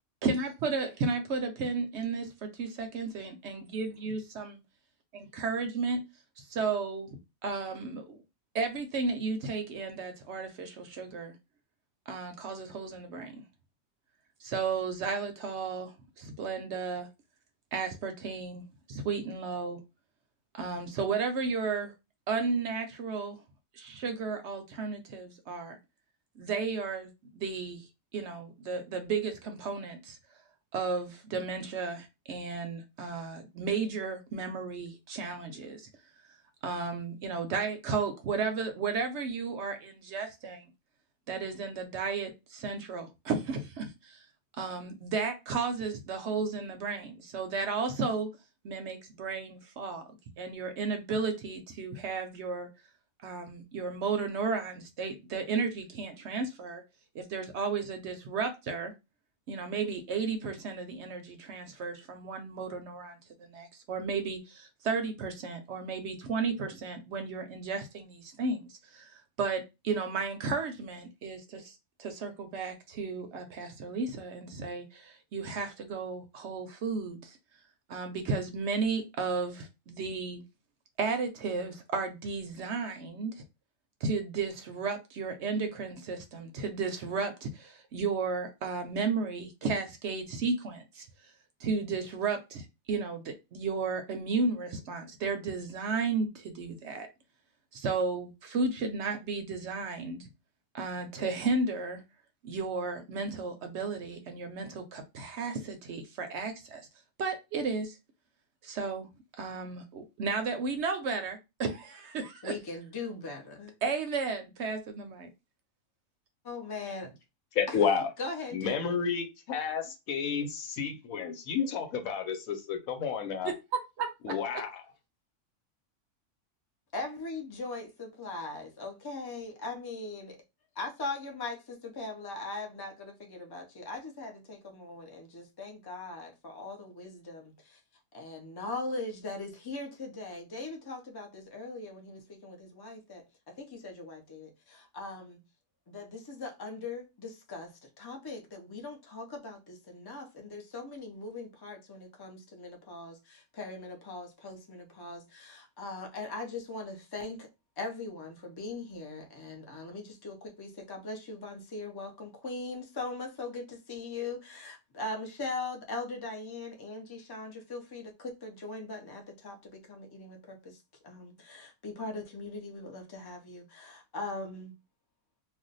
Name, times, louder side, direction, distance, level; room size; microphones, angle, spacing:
voice 1, 0.2-4.6 5.1-6.0 6.4-8.2 8.5-11.3 12.1-13.4 14.4-17.1 17.7-18.6 18.9-19.8 20.5-21.9 22.3-23.4 23.7-25.8 26.4-30.2 30.7-35.9 36.6-40.7 41.3-44.2 44.6-48.3 48.6-50.1 50.4-52.7 53.2-56.8 57.1-58.9 59.5-77.4 77.9-80.4 81.0-83.4 84.0-91.1 91.6-97.1 97.7-100.3 100.7-102.0 102.4-106.9 107.2-108.0 108.6-109.1 109.4-112.5 113.8-115.3 123.4-124.6, right 4 dB, 65° right, 0.7 m, -34 dB
voice 2, 112.4-113.7 116.4-117.1 117.7-117.8 118.2-118.7 126.9-130.4 130.8-137.8 138.1-145.4 145.9-157.5 157.8-170.8 171.0-174.7, left 3 dB, 40° left, 0.3 m, -40 dB
voice 3, 117.5-118.1 118.5-123.5 124.2-124.8, left 6 dB, 85° left, 1.1 m, -31 dB
2.5 x 2.1 x 3.9 m
omnidirectional pair, 1.4 m